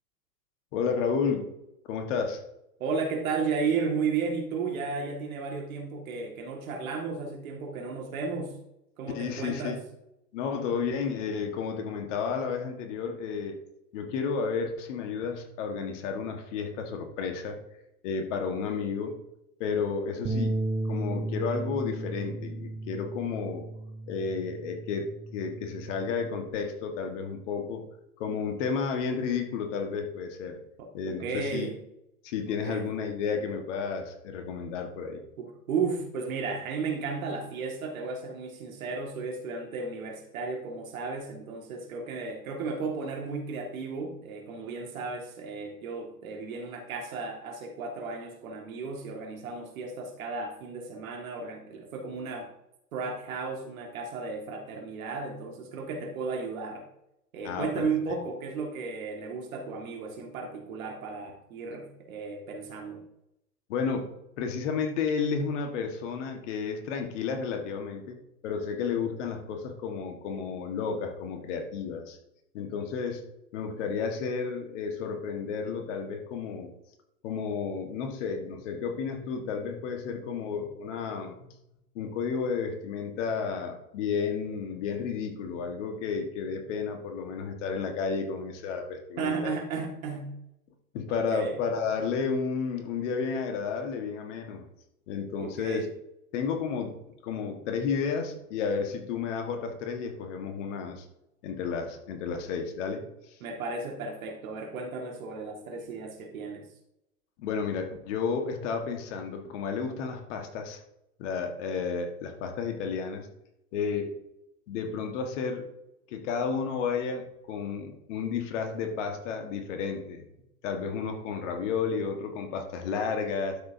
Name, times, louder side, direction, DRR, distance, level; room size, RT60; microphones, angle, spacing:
voice 1, 0.7-1.4 1.9-2.4 9.1-9.8 10.3-13.6 13.9-17.6 18.0-19.1 19.6-20.6 20.9-23.7 24.1-27.8 28.2-30.6 30.9-31.7 32.2-35.2 57.4-57.9 63.7-64.1 64.4-68.2 68.4-72.2 72.5-73.2 73.5-76.7 77.2-81.4 81.9-89.5 90.9-94.7 95.1-95.9 96.3-101.0 101.4-103.1 107.4-110.8 111.2-113.3 113.7-114.1 114.7-115.7 116.1-120.3 120.6-123.6, left 5 dB, 50° left, 5 dB, 1.7 m, -32 dB
voice 2, 2.8-8.6 9.0-9.8 31.2-31.8 32.5-32.9 35.4-52.5 52.9-56.9 57.3-63.0 89.2-90.3 91.1-91.6 95.4-95.9 103.4-106.6, right 4 dB, 60° right, 2 dB, 2.1 m, -34 dB
Bass guitar, 20.2-26.5, right 2 dB, 10° right, 0.7 m, -34 dB
12.0 x 6.3 x 2.8 m, 0.84 s
figure-of-eight pair, 100°, 46 cm